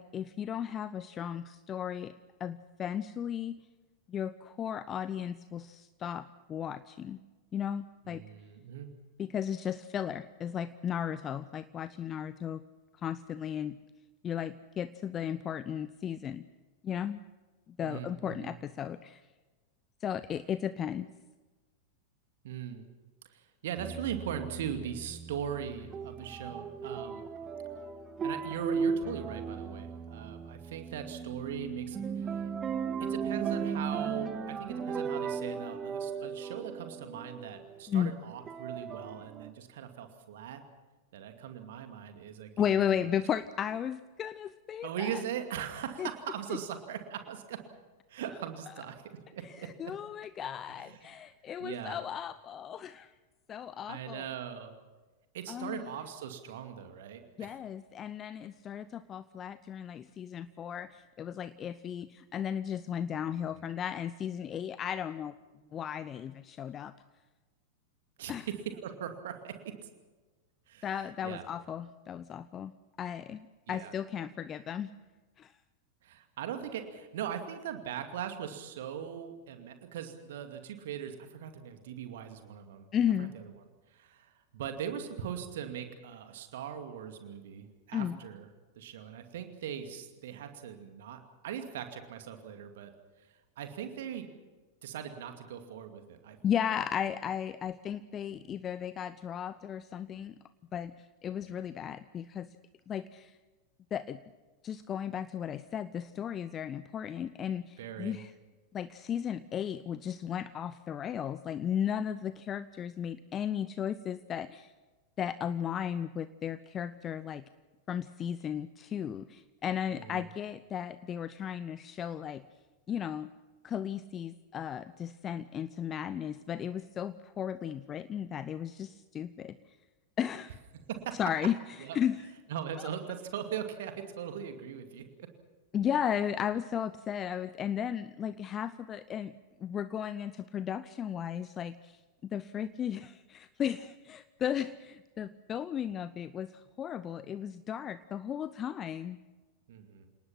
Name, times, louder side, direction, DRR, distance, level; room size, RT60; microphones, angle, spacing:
voice 1, 0.0-2.1 2.4-3.6 4.1-7.2 7.5-8.2 9.2-12.6 13.0-13.8 14.2-16.4 16.8-17.2 17.8-19.2 20.0-21.1 37.9-38.1 42.6-45.2 46.0-46.1 49.4-53.1 53.5-54.2 55.5-55.8 57.4-65.3 65.7-66.9 68.3-68.5 70.8-72.7 73.0-74.9 75.4-75.5 82.9-83.3 87.9-88.2 96.4-100.3 100.7-100.9 101.2-102.5 102.9-103.3 103.9-104.2 104.6-108.3 108.7-114.7 115.2-117.4 117.9-122.4 122.9-123.3 123.6-129.6 130.2-130.5 131.2-131.5 131.9-132.3 135.7-139.3 139.6-142.0 142.3-149.2, left 9 dB, 25° left, 14 dB, 0.6 m, -35 dB
voice 2, 8.0-8.9 17.8-18.5 22.4-22.9 23.3-27.2 28.2-32.5 33.0-40.6 41.1-43.1 44.8-47.6 48.1-49.9 50.7-51.2 51.6-52.0 53.9-54.8 55.3-57.6 63.1-63.6 68.2-69.9 70.7-71.4 73.7-73.9 76.0-82.9 83.2-83.5 83.9-88.5 88.7-92.9 93.6-94.3 94.8-96.4 107.8-108.2 119.9-120.3 130.9-131.2 131.8-132.0 132.5-135.3 149.7-150.1, right 9 dB, 55° right, 6 dB, 2.4 m, -40 dB
sound 1, 23.8-37.8 38.4-39.5, right 6 dB, 25° right, 1.2 m, -36 dB
29.0 x 19.0 x 5.8 m, 1.3 s
figure-of-eight pair, 90°, 0 cm